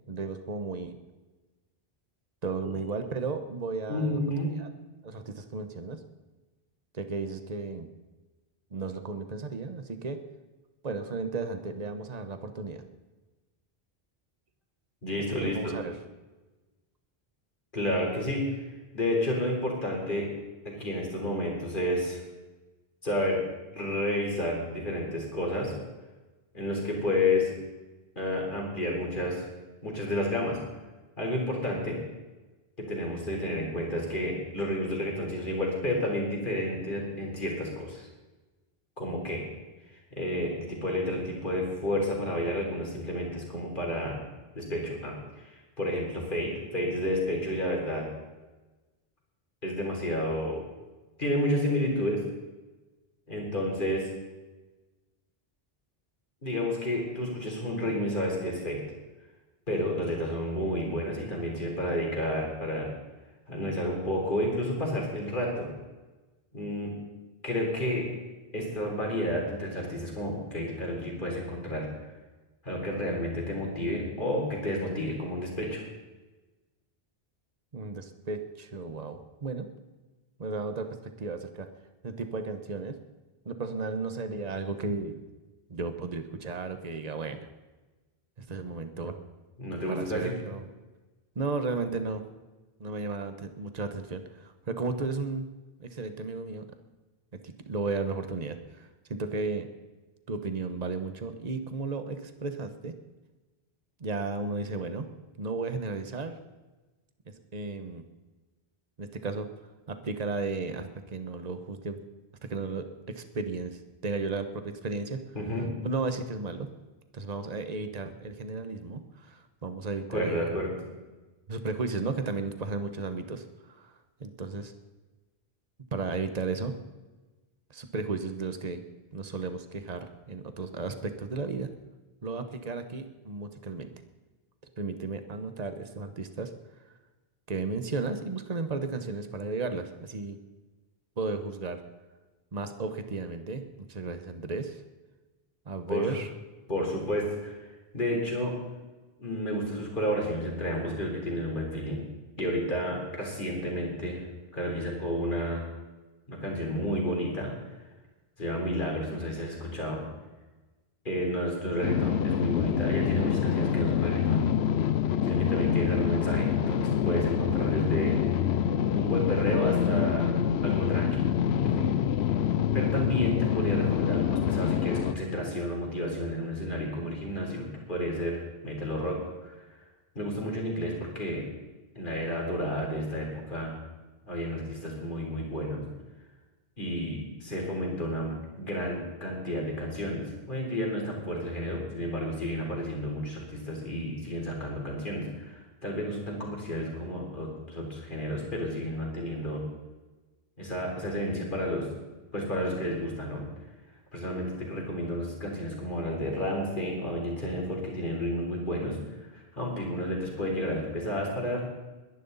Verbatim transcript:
Entonces, como muy, todo muy igual, pero voy a dar la Ujú. oportunidad a los artistas que mencionas, ya que dices que no es lo que uno pensaría, así que, bueno, suena interesante, le vamos a dar la oportunidad. Listo, Listo, vamos a listo. ver. Claro que sí. De hecho, lo importante aquí en estos momentos es saber revisar diferentes cosas en los que puedes ah, ampliar muchas, muchas de las gamas. Algo importante que tenemos que tener en cuenta es que los ritmos del reggaetón sí son iguales, pero también diferentes en ciertas cosas, como que eh, el tipo de letra, el tipo de fuerza para bailar, algunas simplemente es como para despecho. Ah, por ejemplo, Fade. Fade es de despecho y la verdad es demasiado, tiene muchas similitudes. Entonces, digamos que tú escuchas un ritmo y sabes que es Fade, pero las letras son muy buenas y también sirven para dedicar, para analizar un poco, incluso pasarse el rato. Mm, creo que esta variedad entre los artistas como Fate y Karol G puedes encontrar algo que realmente te motive o que te desmotive como un despecho. Un despecho, wow. Bueno, me da otra perspectiva acerca de este tipo de canciones. En lo personal no sería algo que yo podría escuchar o que diga, bueno, este es el ¿No, momento no te gusta para el traje? hacerlo. No, realmente no. No me llama ate- mucho la atención. Pero como tú eres un excelente amigo mío, a ti lo voy a dar una oportunidad. Siento que tu opinión vale mucho y como lo expresaste, ya uno dice, bueno, no voy a generalizar. Es, em, en este caso, aplica la de hasta que no lo juzgue, hasta que no lo experiencie, tenga yo la propia experiencia, pues no Ujú. va a decir que es malo. Entonces vamos a evitar el generalismo, vamos a De evitar acuerdo, de eh, acuerdo. esos prejuicios, ¿no? Que también nos pasan en muchos ámbitos. Entonces, para evitar eso, esos prejuicios de los que nos solemos quejar en otros aspectos de la vida, lo voy a aplicar aquí musicalmente. Entonces, permíteme anotar estos artistas que me mencionas y buscar un par de canciones para agregarlas. Así poder juzgar más objetivamente. Muchas gracias, Andrés. A Por, ver. por supuesto. De hecho, mm, me gustan sus colaboraciones entre ambos, creo que tienen un buen feeling. Y ahorita, recientemente, Karol G sacó una, una canción muy bonita, se llama Milagros, no sé si has escuchado. Eh, no es, no es reggaetón, es muy bonita. Ella tiene muchas canciones que no son reggaetón, sino que también quiere dar un mensaje. Entonces puedes encontrar desde un buen perreo hasta algo tranqui. Pero también te podría recomendar algo más pesado si quieres concentración o motivación en un escenario como el gimnasio, que podría ser Metal o Rock. Me gusta mucho en inglés porque en la era dorada de esta época había artistas muy, muy buenos y se fomentó una gran cantidad de canciones. Hoy en día no es tan fuerte el género, sin embargo siguen apareciendo muchos artistas y siguen sacando canciones. Tal vez no son tan comerciales como otros otros géneros, pero siguen manteniendo esa, esa esencia para los, pues para los que les gusta, ¿no? Personalmente te recomiendo unas canciones como las de Rammstein o Avenged Sevenfold que tienen ritmos muy buenos, aunque algunas letras pueden llegar a ser pesadas para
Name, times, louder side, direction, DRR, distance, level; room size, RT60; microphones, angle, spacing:
voice 1, 0.1-1.0 2.4-4.2 4.6-4.7 5.0-6.0 6.9-7.9 8.7-10.3 10.8-12.8 15.3-16.0 77.7-79.7 80.4-81.7 82.0-83.0 83.4-85.2 85.7-87.5 88.4-89.1 89.9-90.6 91.3-92.2 92.8-95.4 95.8-96.7 97.4-99.7 100.3-102.9 104.0-105.1 105.4-106.3 107.3-108.1 109.0-109.5 109.9-112.0 112.4-115.2 115.8-116.7 117.1-120.6 121.5-124.7 125.9-126.7 127.7-128.8 129.1-131.7 132.2-133.9 134.8-136.5 137.5-140.4 141.2-141.8 142.5-144.8 145.7-146.3, right 4 dB, 40° right, 8 dB, 1.2 m, -34 dB
voice 2, 3.9-4.5 15.0-15.7 17.7-18.7 18.9-20.3 20.6-22.2 23.0-23.4 23.7-25.7 26.5-27.5 28.2-29.5 29.8-30.6 31.2-32.0 32.8-38.1 39.0-39.4 39.9-44.2 44.5-48.1 49.6-50.6 51.2-52.2 53.3-54.1 56.4-58.8 59.7-62.9 63.5-65.7 66.5-66.9 67.4-68.1 68.5-71.9 72.6-75.8 89.6-90.3 115.3-115.7 120.1-120.7 145.9-146.1 146.7-147.6 147.9-148.5 149.2-152.0 152.4-154.3 154.5-155.6 156.3-157.5 158.4-160.0 161.0-164.5 165.2-168.2 168.9-170.3 170.6-171.2 171.6-171.9 172.7-179.6 180.2-181.4 182.0-183.8 184.3-185.8 186.8-199.6 200.6-201.9 202.3-203.4 204.1-209.0 209.3-211.7, left 1 dB, 55° left, -1 dB, 4.1 m, -31 dB
sound 1, 161.8-175.2, left 9 dB, 90° left, 0.9 m, -26 dB
22.0 x 11.0 x 4.1 m, 1.2 s
omnidirectional pair, 1.0 m